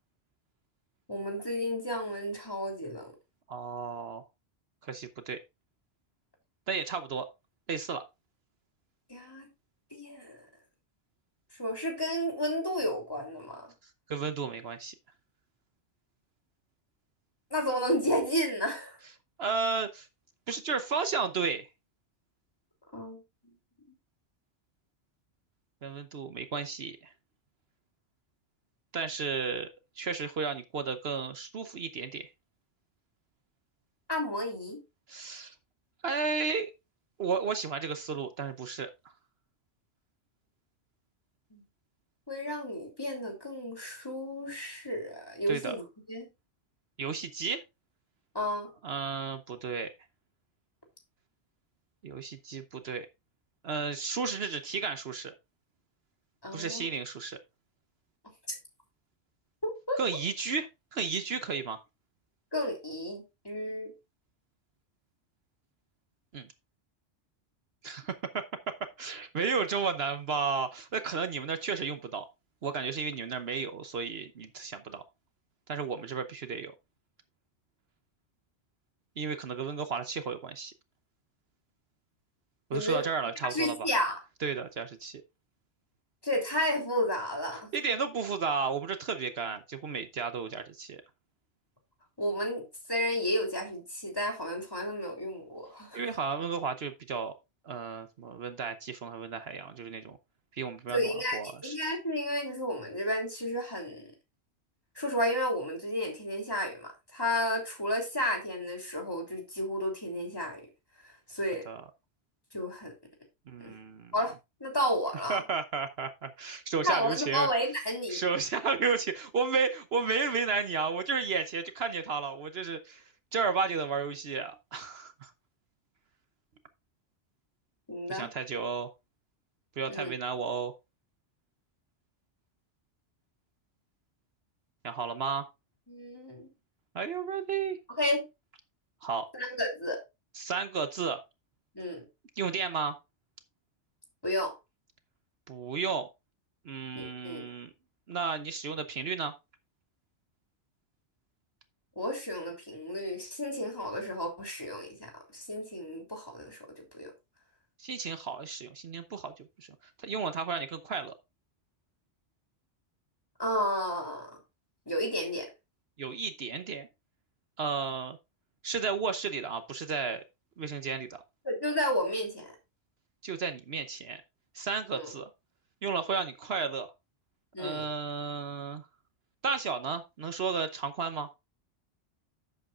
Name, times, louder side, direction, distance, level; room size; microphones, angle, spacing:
voice 1, 1.1-3.1 9.1-9.4 9.9-10.4 11.6-13.7 17.5-19.0 22.9-23.2 34.1-34.8 41.5-41.6 42.3-46.3 48.3-48.7 56.4-56.9 59.6-60.0 62.5-63.9 82.7-83.0 83.5-84.2 86.2-87.7 92.2-92.6 92.9-96.0 100.9-104.1 104.9-110.6 111.3-111.6 112.5-112.9 113.6-113.7 114.1-114.3 114.6-115.4 116.8-118.2 127.9-128.3 129.9-130.1 135.9-136.5 138.0-138.2 139.3-140.0 141.7-142.0 144.2-144.5 146.9-147.5 152.0-156.6 156.9-157.1 163.4-164.3 164.9-165.5 171.4-172.5 174.9-175.1 177.5-177.8, equal, 20° left, 3.3 m, -32 dB
voice 2, 3.5-4.2 4.8-5.4 6.7-7.3 7.7-8.0 14.1-14.9 19.4-20.1 20.5-21.7 25.8-27.0 28.9-29.7 30.0-32.3 35.1-35.5 36.0-36.7 37.2-38.9 45.5-45.8 47.0-47.6 48.8-49.9 52.0-53.1 53.6-55.3 56.5-57.4 60.0-61.8 66.3-66.5 67.8-68.4 69.0-72.3 72.6-75.0 75.7-76.7 79.2-80.7 82.7-83.9 84.4-85.2 87.7-91.0 95.9-97.3 97.6-100.2 100.5-101.8 111.7-111.8 113.5-114.1 115.3-117.5 118.1-123.0 123.3-125.3 128.1-128.9 129.8-130.7 134.8-135.5 136.9-137.8 139.0-139.3 140.3-141.2 142.4-143.0 145.5-146.1 146.6-147.7 148.1-149.3 157.8-159.7 160.0-161.1 166.0-166.9 167.6-168.2 168.6-170.2 170.6-171.2 173.2-174.2 174.5-175.3 175.8-176.9 177.6-178.9 179.4-181.3, right 5 dB, 65° right, 1.1 m, -33 dB
11.0 x 8.0 x 2.5 m
omnidirectional pair, 1.2 m